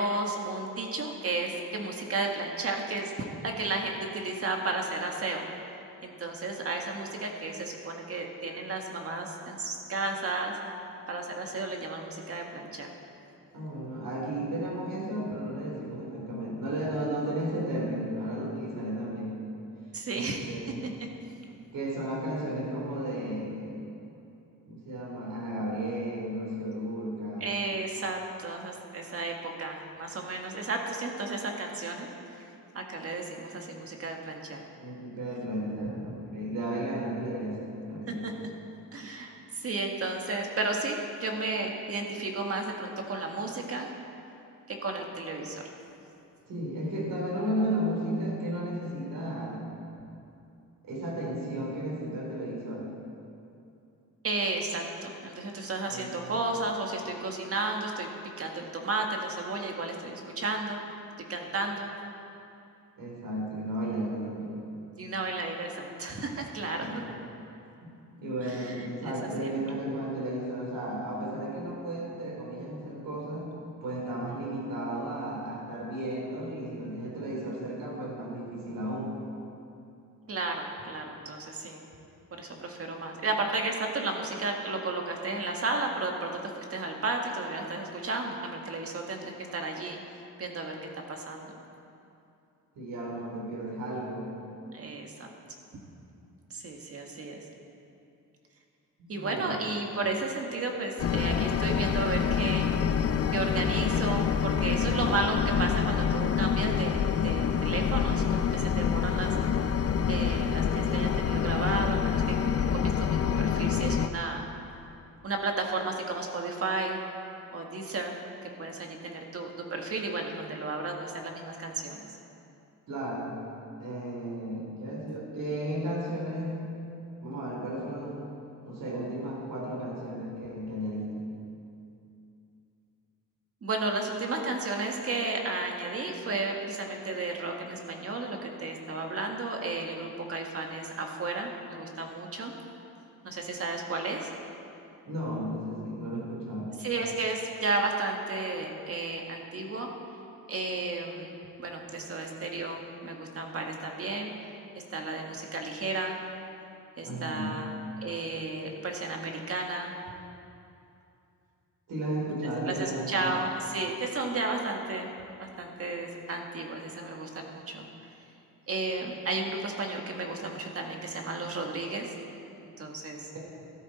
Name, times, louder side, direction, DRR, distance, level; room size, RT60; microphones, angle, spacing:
voice 1, 0.0-3.1 3.4-5.5 6.0-10.5 11.1-12.9 19.9-20.5 27.4-32.1 32.7-34.6 38.2-38.3 38.9-43.9 44.7-45.6 54.2-58.1 58.4-60.8 61.3-61.9 65.0-67.0 68.4-69.1 69.4-69.5 80.3-81.8 82.3-90.0 90.4-90.8 91.1-91.5 94.7-95.3 96.5-97.4 99.1-102.7 103.3-109.3 110.1-112.4 112.7-114.5 115.2-117.0 117.5-118.2 118.4-122.1 133.6-142.5 143.2-144.3 146.8-149.9 150.5-151.3 151.6-154.3 154.9-156.2 157.0-157.7 158.0-159.9 162.6-165.1 165.4-167.9 168.7-172.1 172.6-173.3, right 3 dB, 45° right, 2 dB, 1.8 m, -33 dB
voice 2, 13.5-19.4 20.1-20.9 21.7-23.9 24.7-27.6 34.7-38.3 46.5-49.7 50.8-52.9 55.9-56.3 63.0-64.6 66.6-67.2 67.8-67.9 68.2-73.5 73.8-79.1 92.7-94.3 99.1-99.6 122.9-123.4 123.8-126.7 127.2-128.2 128.6-131.3 145.1-146.8 157.0-157.6 161.9-163.4 173.3-173.4, right 1 dB, 75° right, -3 dB, 3.8 m, -34 dB
sound 1, 101.0-114.1, left 7 dB, 45° left, 0.6 m, -27 dB
15.5 x 13.0 x 4.3 m, 2.6 s
cardioid pair, 125°, 33 cm